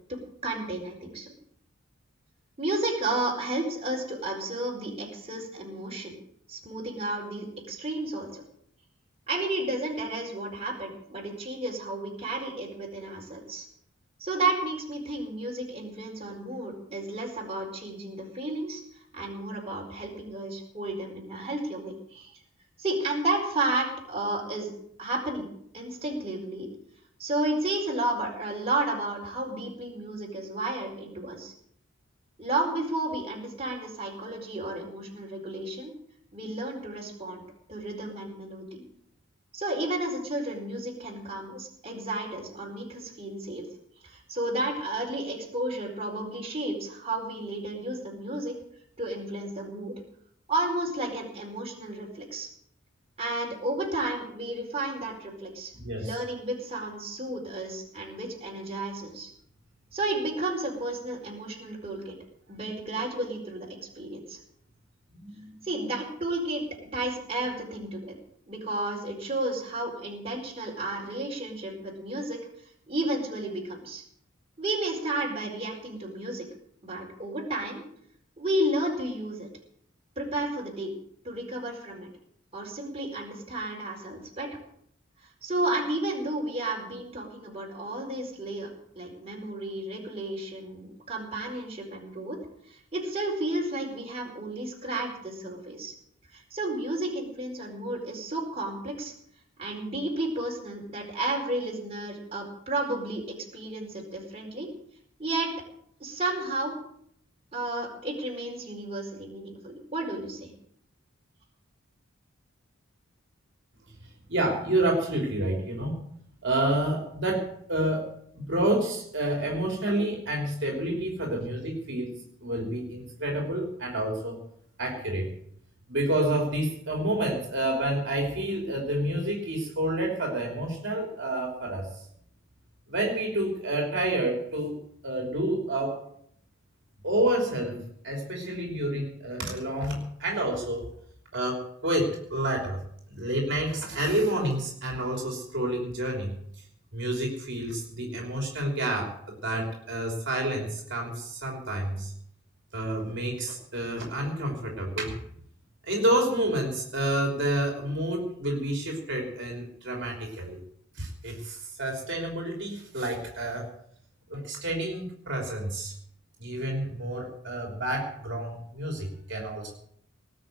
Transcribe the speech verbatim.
to contain, I think so. Music uh, helps us to observe the excess emotion, smoothing out the extremes also. I mean, it doesn't erase what happened, but it changes how we carry it within ourselves. So that makes me think music influence on mood is less about changing the feelings and more about helping us hold them in a healthier way. See, and that fact uh, is happening instinctively. So it says a lot, about, a lot about how deeply music is wired into us. Long before we understand the psychology or emotional regulation, we learn to respond to rhythm and melody. So even as a children, music can calm us, excite us, or make us feel safe. So that early exposure probably shapes how we later use the music to influence the mood, almost like an emotional reflex. And over time, we refine that reflex, Yes. learning which sounds soothe us and which energize us. So it becomes a personal emotional toolkit built gradually through the experience. See, that toolkit ties everything together because it shows how intentional our relationship with music eventually becomes. We may start by reacting to music, but over time, we learn to use it, prepare for the day, to recover from it, or simply understand ourselves better. So, and even though we have been talking about all these layers like memory, regulation, companionship, and growth, it still feels like we have only scratched the surface. So, music influence on mood is so complex and deeply personal that every listener uh, probably experience it differently, yet somehow uh, it remains universally meaningful. What do you say? Yeah, you're absolutely right. You know, uh, that uh, broads uh, emotionally and stability for the music fields will be incredible and also accurate because of these uh, moments uh, when I feel uh, the music is holded for the emotional uh, for us. When we took uh, tired to uh, do uh, ourselves, especially during uh, a long and also uh, quit later, late nights, early mornings, and also scrolling journey. Music feels the emotional gap that uh, silence comes sometimes uh, makes uh, uncomfortable. In those moments, uh, the mood will be shifted and dramatically. Its sustainability, like uh, like steadying presence, even more uh, background music can also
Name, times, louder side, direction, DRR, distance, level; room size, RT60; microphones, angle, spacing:
voice 1, 0.1-1.3 2.6-6.1 6.5-8.4 9.3-13.7 14.2-18.8 19.1-22.4 22.8-24.7 25.0-26.7 27.2-31.5 32.4-36.0 36.3-37.4 37.7-38.8 39.5-43.7 44.0-48.6 49.0-49.9 50.5-52.5 53.2-59.3 59.9-62.2 62.5-64.4 65.6-66.6 66.9-68.2 68.5-72.5 72.9-74.0 74.6-76.5 76.8-77.8 78.4-79.5 80.2-80.9 81.2-82.1 82.5-84.6 85.4-92.4 92.7-95.9 96.3-99.1 99.6-104.7 105.2-105.5 106.0-106.8 107.5-110.5, right 2 dB, 30° right, -1 dB, 4.6 m, -32 dB
voice 2, 55.7-56.1 65.1-65.7 114.3-116.0 116.4-124.4 124.8-125.3 125.9-132.0 132.9-134.8 135.0-136.0 137.0-140.9 141.3-142.8 143.1-146.3 146.9-152.1 152.7-155.2 155.8-160.6 160.9-163.7 164.3-165.9 166.4-169.7, right 1 dB, 60° right, 1 dB, 3.4 m, -29 dB
19.5 x 6.6 x 9.2 m, 0.68 s
head